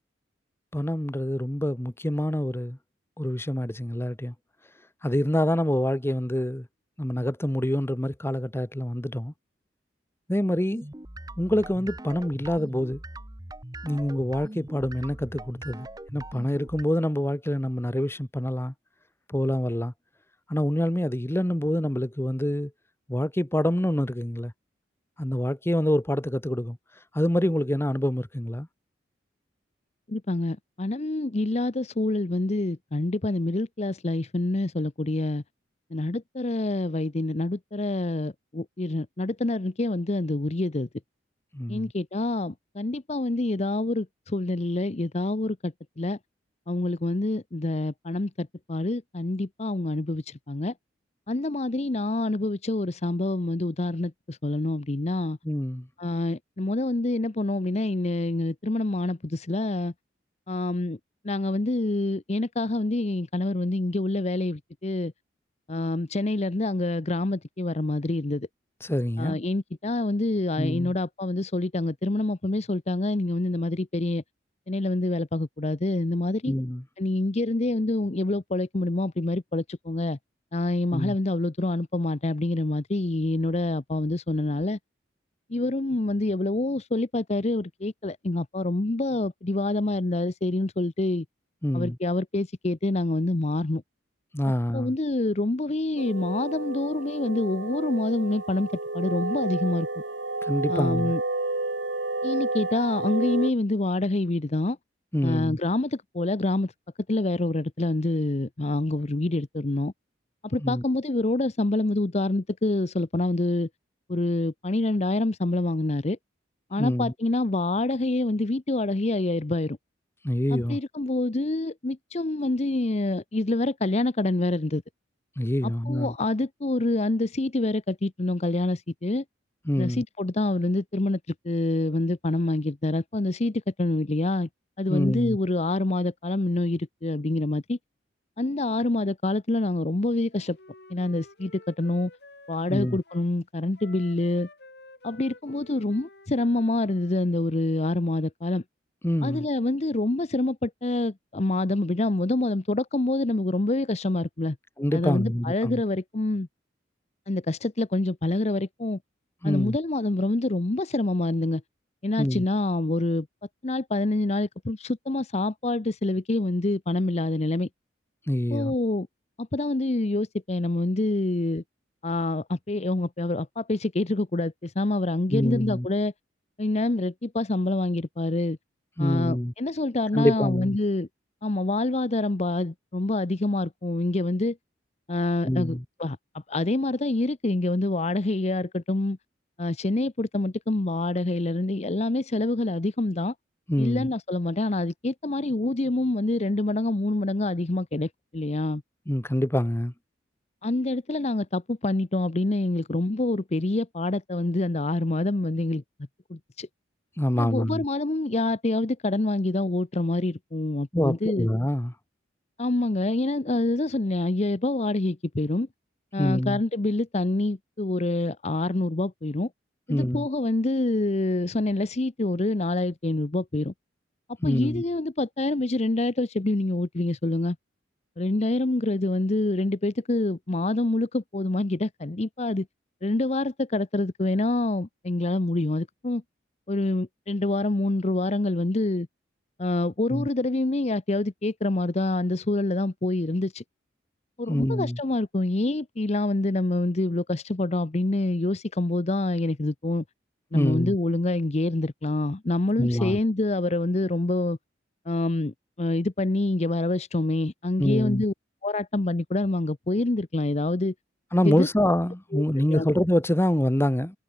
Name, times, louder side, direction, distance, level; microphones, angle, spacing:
voice 1, 0.7-2.8 3.2-4.3 5.0-6.7 7.0-9.3 10.3-10.9 11.4-13.0 13.8-18.7 19.3-19.9 20.5-22.7 23.1-24.5 25.2-26.8 27.1-28.7 41.5-41.9 55.4-55.9 68.8-69.4 70.6-70.9 76.4-76.8 80.9-81.2 91.6-92.0 94.3-94.9 100.4-101.1 105.1-105.6 110.6-110.8 116.8-117.1 120.2-120.8 125.4-126.1 129.7-130.0 134.9-135.4 142.7-143.0 149.0-149.4 154.8-155.8 159.4-159.8 162.2-162.4 168.3-168.7 175.3-175.9 179.0-179.5 180.1-180.8 185.4-185.8 193.7-194.1 199.1-199.9 207.2-207.8 210.9-211.9 216.2-216.6 219.9-220.3 224.4-224.8 240.1-240.3 244.5-245.0 250.5-250.9 252.8-253.2 257.8-258.2 261.3-264.2, left 1 dB, 15° left, 1.1 m, -26 dB
sound 1, 10.7-16.8, right 1 dB, 20° right, 1.4 m, -41 dB
voice 2, 30.1-35.4 35.9-40.9 41.7-46.2 46.7-50.7 51.3-55.4 56.0-59.9 60.5-61.0 61.2-65.1 65.7-68.5 69.2-74.2 74.7-76.5 77.0-80.2 80.5-84.8 85.5-91.2 91.7-93.8 94.7-98.7 98.9-99.9 100.7-101.2 102.2-104.8 105.2-106.7 107.1-109.9 110.4-113.7 114.1-116.2 116.7-119.8 120.5-124.8 125.6-129.2 129.8-131.2 131.4-134.5 134.8-137.8 138.4-140.6 140.9-142.1 142.5-144.5 145.0-148.6 149.2-154.6 154.9-156.5 157.3-159.0 159.4-161.6 162.0-163.3 163.6-167.7 168.5-169.1 169.4-171.6 172.0-176.1 176.6-178.6 179.0-181.1 181.4-184.6 185.1-189.2 189.6-193.3 193.8-198.8 200.6-205.8 206.3-206.7 207.4-211.5 212.6-215.7 216.1-219.5 219.9-223.7 224.4-227.6 228.2-232.7 233.0-236.2 236.7-239.1 239.6-243.6 244.4-250.0 250.5-254.6 255.1-258.3 258.6-260.9 261.4-261.7 262.3-262.4 262.7-262.9, left 2 dB, 35° left, 0.7 m, -26 dB
sound 2, 96.0-103.5, right 2 dB, 70° right, 2.9 m, -30 dB
Wind instrument woodwind instrument, 140.3-143.3 143.7-147.2, left 2 dB, 60° left, 5.0 m, -51 dB
head